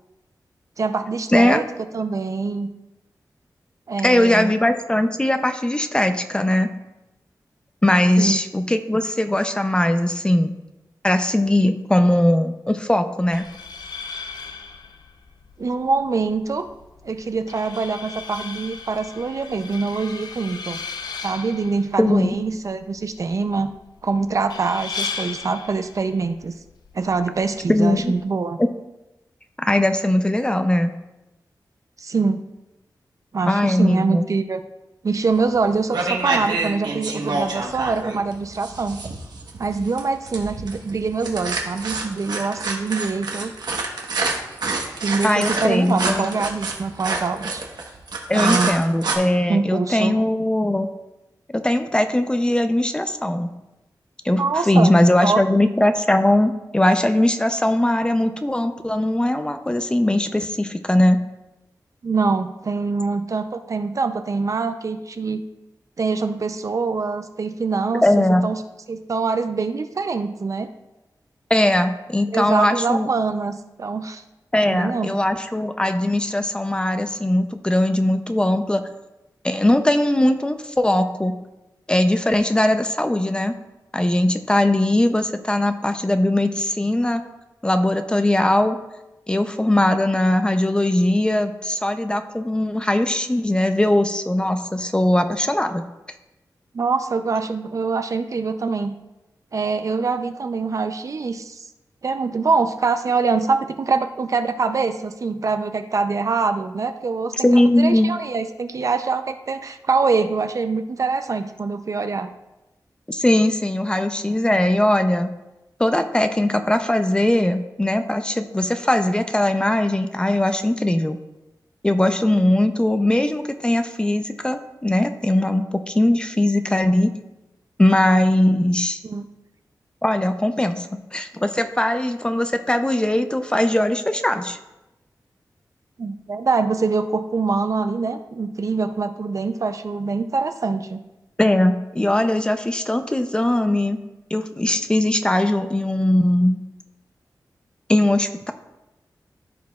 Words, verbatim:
Tem a parte de né? estética também. É, eu já vi bastante a parte de estética, né? Mas Sim. o que que você gosta mais, assim, para seguir como um foco, né? No momento, eu queria trabalhar com essa parte de paracirurgia mesmo, imunologia clínica, sabe? De identificar doenças no sistema, como tratar essas coisas, sabe? Fazer experimentos. Essa área de pesquisa, eu acho muito boa. Ai, deve ser muito legal, né? Sim. Acho Ai, sim, é muito incrível. Me encheu meus olhos. Eu sou formada, quando eu já fiz a graduação, eu era formada em administração. Mas biomedicina que brilha meus olhos, sabe? Brilhou assim de um jeito. Ai, que sei. Eu tô empolgadíssima com as aulas. Eu entendo. É, eu tenho eu tenho um técnico de administração. Eu Nossa, fiz, mas eu acho que a administração, eu acho a administração uma área muito ampla, não é uma coisa assim bem específica, né? Não, tem muita, tem muita ampla, tem marketing, tem gestão de pessoas, tem finanças, é. então são áreas bem diferentes, né? É, então eu acho humanas, então É, não. eu acho a administração uma área assim muito grande, muito ampla. É, não tem muito um foco. É diferente da área da saúde, né? A gente tá ali, você tá na parte da biomedicina, laboratorial, eu formada na radiologia, só lidar com um raio-x, né? Ver osso. Nossa, eu sou apaixonada. Nossa, eu acho, eu achei incrível também. É, eu já vi também um raio-x, que é muito bom ficar assim olhando, sabe? Tipo um quebra- um quebra-cabeça, assim, pra ver o que é que tá de errado, né? Porque o osso tem que estar tudo direitinho ali, aí você tem que achar o que é que tem, qual o erro. Eu achei muito interessante quando eu fui olhar. Sim, sim, o raio-x é. E olha, toda a técnica para fazer, né, para você fazer aquela imagem, ah, eu acho incrível. Eu gosto muito, mesmo que tenha física, né, tem uma, um pouquinho de física ali, mas, olha, compensa. Você faz, quando você pega o jeito, faz de olhos fechados. Verdade, você vê o corpo humano ali, né, incrível como é por dentro, eu acho bem interessante. É, e olha, eu já fiz tanto exame, eu fiz estágio em um, em um hospital.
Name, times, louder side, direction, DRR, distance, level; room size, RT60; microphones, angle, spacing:
voice 1, 0.8-2.7 3.9-4.5 8.2-8.4 15.6-16.7 17.0-20.8 21.2-23.7 24.0-26.5 26.9-28.6 32.0-32.4 33.3-34.6 35.0-39.0 39.6-43.5 45.0-47.6 48.3-48.7 49.5-50.2 54.3-54.9 55.2-55.4 62.0-65.4 66.0-68.6 68.9-70.7 72.3-74.2 74.6-75.2 96.7-98.9 99.5-101.6 102.0-112.3 129.0-129.2 136.0-141.0, right 4 dB, 50° right, 9 dB, 0.5 m, -24 dB
voice 2, 1.3-1.6 4.0-6.7 7.8-10.6 11.0-13.5 22.0-22.3 27.7-28.1 28.6-28.7 29.6-30.9 33.5-34.3 45.2-46.3 48.3-50.9 51.5-53.5 54.2-61.2 68.0-68.5 71.5-73.1 74.5-78.8 79.4-81.4 81.9-83.5 83.9-87.2 87.6-88.8 89.3-95.8 107.4-108.1 113.1-115.3 115.8-121.2 121.8-127.1 127.8-129.0 130.0-134.6 141.4-144.0 144.3-146.6 147.9-148.5, left 1 dB, 15° left, 8 dB, 0.5 m, -20 dB
sound 1, 13.2-28.2, left 5 dB, 80° left, 0.5 m, -37 dB
sound 2, 35.3-35.6 35.9-49.1, right 3 dB, 80° right, 1.1 m, -27 dB
14.5 x 5.0 x 2.3 m, 0.98 s
wide cardioid pair, 140°, 7 cm